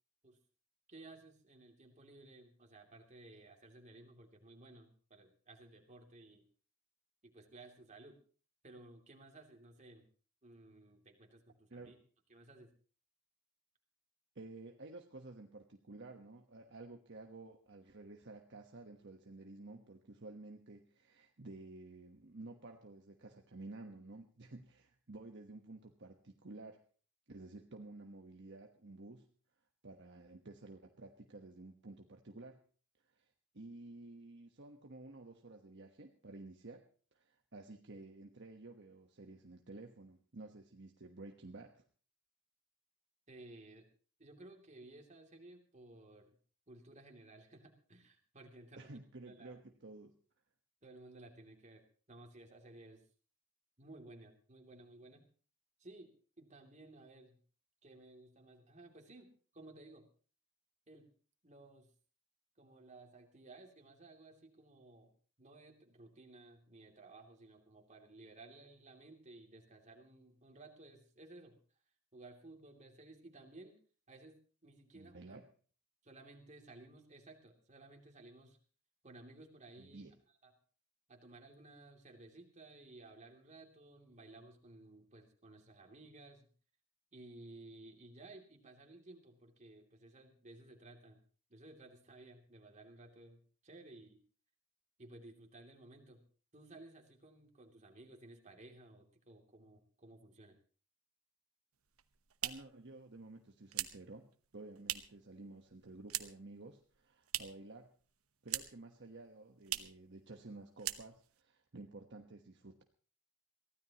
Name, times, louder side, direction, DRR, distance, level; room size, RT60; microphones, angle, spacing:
voice 1, 0.9-6.4 7.2-8.2 8.6-10.0 10.4-12.0 12.3-12.7 43.3-43.8 44.2-46.4 46.7-49.0 49.2-49.5 50.8-51.8 52.1-53.0 53.8-55.3 55.8-57.4 57.8-60.1 60.9-61.1 61.4-61.9 62.6-65.1 65.4-71.6 72.1-73.8 74.1-75.4 76.0-78.6 79.0-80.1 80.4-80.5 81.1-86.5 87.1-91.2 91.5-94.2 95.0-96.2 96.5-100.6, right 2 dB, 35° right, 2 dB, 2.8 m, -57 dB
voice 2, 14.3-26.8 27.3-29.3 29.8-32.6 33.1-33.3 33.5-36.8 37.1-41.8 48.8-50.1 74.9-75.4 79.8-80.1 102.4-107.9 108.4-112.8, right 2 dB, 55° right, 3 dB, 1.2 m, -52 dB
sound 1, 101.8-105.3 105.6-106.5 106.8-107.7 108.0-108.9 109.2-109.3 109.6-110.0 110.4-110.5 110.8-111.4, right 14 dB, 80° right, 1.0 m, -42 dB
23.0 x 16.0 x 3.0 m, 0.41 s
head